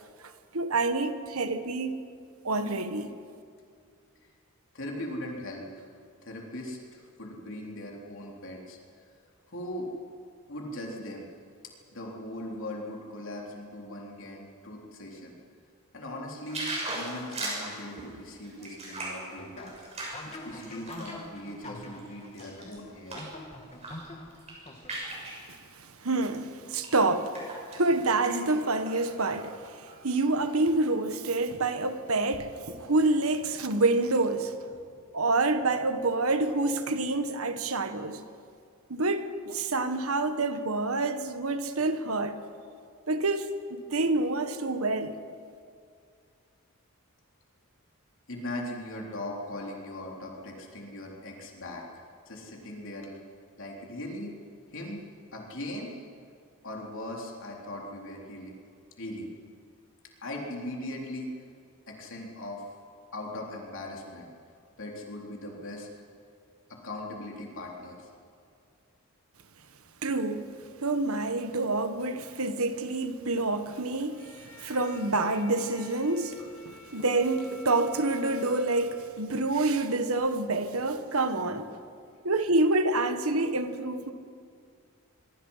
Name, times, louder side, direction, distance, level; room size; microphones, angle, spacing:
voice 1, 0.2-2.0 2.4-3.1 25.5-27.4 27.7-34.5 35.1-38.2 38.9-42.4 43.1-45.2 70.0-70.5 70.8-81.7 82.2-84.1, right 2 dB, 70° right, 1.4 m, -27 dB
voice 2, 4.7-5.9 6.2-8.8 9.5-9.9 10.5-11.3 11.9-15.4 15.9-19.7 20.0-23.2 48.3-53.2 53.6-54.3 54.7-55.0 55.3-55.9 56.6-58.5 59.0-59.3 60.2-61.3 61.9-62.6 63.1-64.3 64.8-65.9 66.7-68.1, left 1 dB, 60° left, 3.9 m, -39 dB
sound 1, 16.5-21.2 21.7-23.4 23.7-24.1 24.3-25.4 26.2-26.4 26.8-27.9 28.2-28.3 28.6-29.4 29.9-30.0, right 2 dB, 30° right, 7.3 m, -38 dB
sound 2, 19.4-25.3, left 1 dB, 30° left, 2.2 m, -45 dB
Bowed string instrument, 74.1-79.3, left 3 dB, 80° left, 3.0 m, -51 dB
25.0 x 23.5 x 5.7 m
head